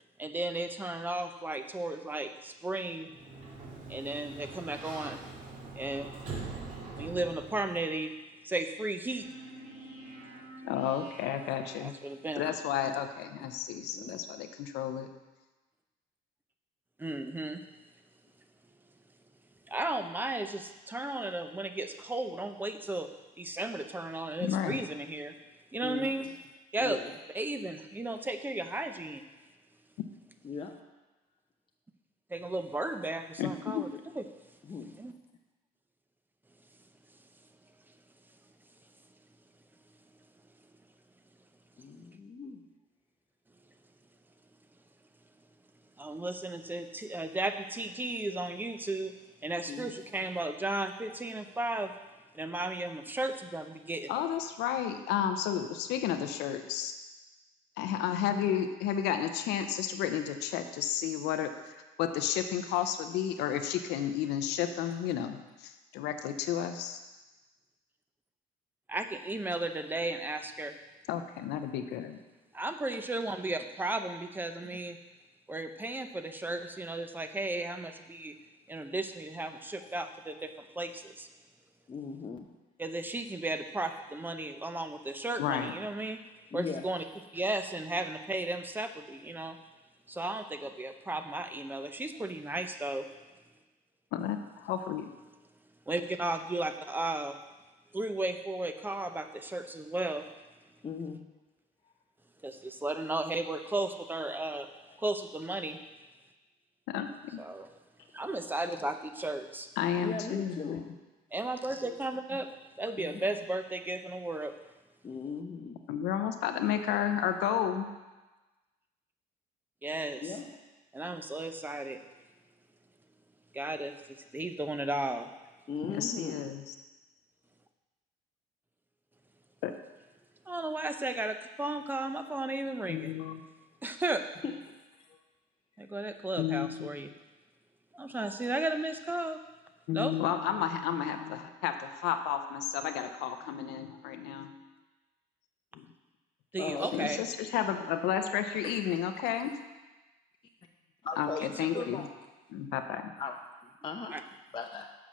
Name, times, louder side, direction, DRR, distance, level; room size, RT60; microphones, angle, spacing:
voice 1, 0.2-3.1 3.9-5.2 5.7-6.1 7.0-8.1 8.4-9.3 11.8-12.6 12.8-13.0 17.0-17.6 19.7-23.1 23.4-25.3 25.7-26.2 26.7-27.0 27.3-29.2 32.3-33.9 34.2-34.3 35.0-35.1 46.0-49.1 49.4-51.9 52.3-54.1 68.9-70.8 72.5-75.0 75.5-78.3 78.7-81.3 82.8-86.2 86.5-87.0 87.3-89.6 90.1-93.0 95.9-97.4 97.9-100.2 102.4-104.7 105.0-105.8 107.4-107.7 108.1-109.7 111.3-114.5 119.8-120.4 120.9-122.0 123.5-125.3 130.5-133.1 133.8-134.2 135.8-137.1 137.9-139.4 139.9-140.2 146.5-147.2 151.4-151.9 154.1-154.2, right 2 dB, 10° right, 7 dB, 0.6 m, -35 dB
Sliding door, 3.0-7.9, right 3 dB, 50° right, 2.0 m, -43 dB
sound 1, 9.2-12.5, right 1 dB, 85° right, 1.9 m, -49 dB
voice 2, 10.6-11.9 12.4-15.1 24.4-24.8 33.4-33.9 54.1-56.9 57.8-67.0 71.1-72.2 85.4-85.7 94.1-95.1 106.9-107.4 109.8-110.8 115.9-117.9 125.9-126.6 129.6-129.7 132.9-133.4 136.4-136.9 139.9-144.5 145.7-145.9 146.9-149.5 151.2-151.3 151.6-152.0 152.5-153.1, left 10 dB, 85° left, 7 dB, 0.7 m, -32 dB
voice 3, 25.8-26.4 26.8-27.1 30.4-30.8 34.6-35.0 41.8-42.6 49.7-50.0 51.1-51.2 79.8-79.9 81.9-82.5 86.5-86.8 100.8-101.3 104.9-105.0 108.0-108.1 110.0-111.0 113.0-113.2 115.0-115.9 120.2-120.6 125.7-126.5 134.4-134.6 135.1-135.2 146.6-146.9 148.6-148.8 151.0-152.1 153.2-153.4 153.8-154.2 154.5-154.9, left 5 dB, 30° left, 2 dB, 0.6 m, -39 dB
7.4 x 5.7 x 6.2 m, 1.1 s
cardioid pair, 110°, 17 cm